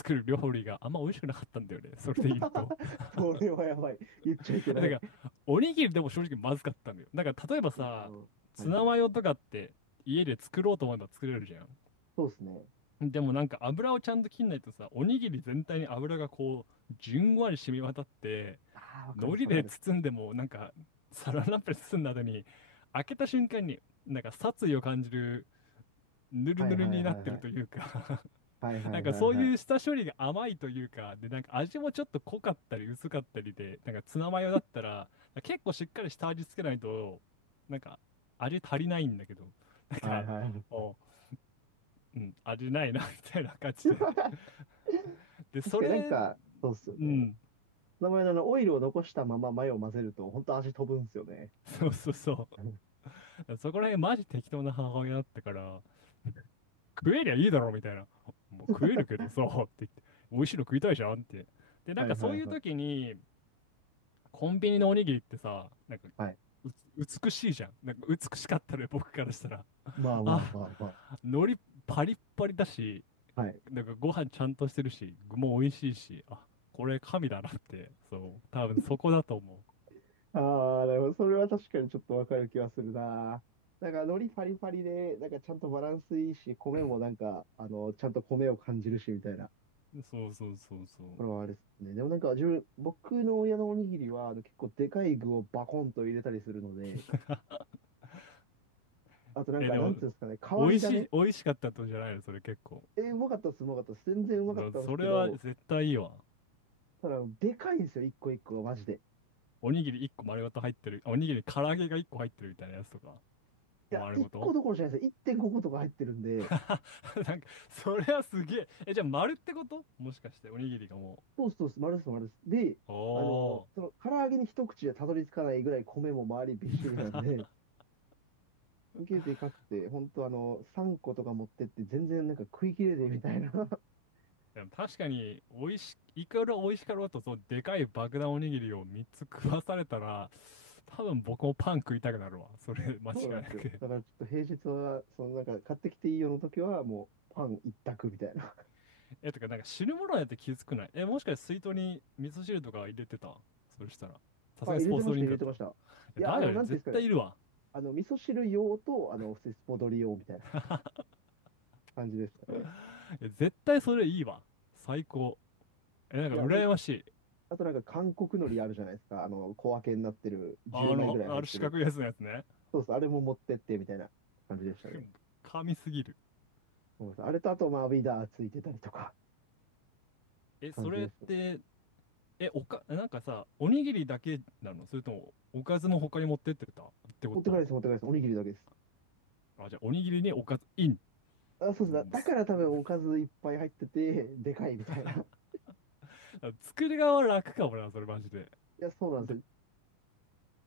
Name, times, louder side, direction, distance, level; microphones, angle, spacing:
voice 1, 0.0-3.1 4.8-5.0 5.5-8.1 8.6-9.7 10.1-11.7 13.0-16.6 17.0-18.6 19.1-20.8 21.2-22.6 22.9-23.8 24.1-25.4 26.3-28.2 28.7-35.0 35.4-37.2 37.7-38.0 38.4-39.5 39.9-40.3 40.7-40.9 42.1-43.7 45.5-46.2 47.0-47.4 51.7-52.4 53.1-55.8 56.2-56.3 57.0-58.0 58.5-59.0 59.4-59.9 60.3-61.4 61.9-63.2 64.3-66.0 67.0-70.5 71.1-71.6 71.9-73.0 73.7-76.4 76.8-78.8 79.0-79.6 86.7-86.8 89.9-91.2 96.8-97.6 98.1-98.4 99.6-99.9 100.6-102.8 104.5-106.1 109.6-113.2 113.9-114.5 116.4-120.2 120.4-121.2 122.9-123.6 126.7-127.2 134.6-139.0 139.3-143.7 149.2-153.3 153.8-154.1 154.6-155.4 156.3-156.6 156.9-157.3 160.5-160.8 162.5-164.4 164.8-165.3 166.1-167.0 170.7-172.4 174.9-175.1 175.4-176.0 180.6-181.6 182.4-185.3 185.5-186.9 187.2-187.6 189.6-191.0 191.9-192.1 194.9-195.1 196.1-198.5, left 5 dB, 45° left, 3.9 m, -33 dB
voice 2, 2.4-4.9 7.8-8.3 8.6-8.7 12.2-12.7 18.8-19.7 26.6-27.4 28.6-29.5 40.0-40.6 43.8-44.3 44.9-45.2 45.8-46.4 46.6-47.2 48.0-51.5 52.6-52.7 58.7-59.3 62.0-62.5 66.2-66.4 70.0-70.9 73.4-73.6 78.8-78.9 80.3-83.4 83.8-89.5 91.2-97.0 99.4-101.1 103.0-105.4 107.0-109.0 113.9-116.5 121.4-122.8 123.1-127.4 129.0-133.7 142.8-147.1 147.4-148.5 154.7-155.7 156.2-157.0 157.7-160.4 162.0-162.6 166.3-166.6 167.6-171.7 172.7-174.1 174.5-175.0 177.0-179.1 180.8-181.1 187.3-188.6 191.6-195.2 198.8-199.4, right 6 dB, 65° right, 5.2 m, -33 dB
omnidirectional pair, 3.6 m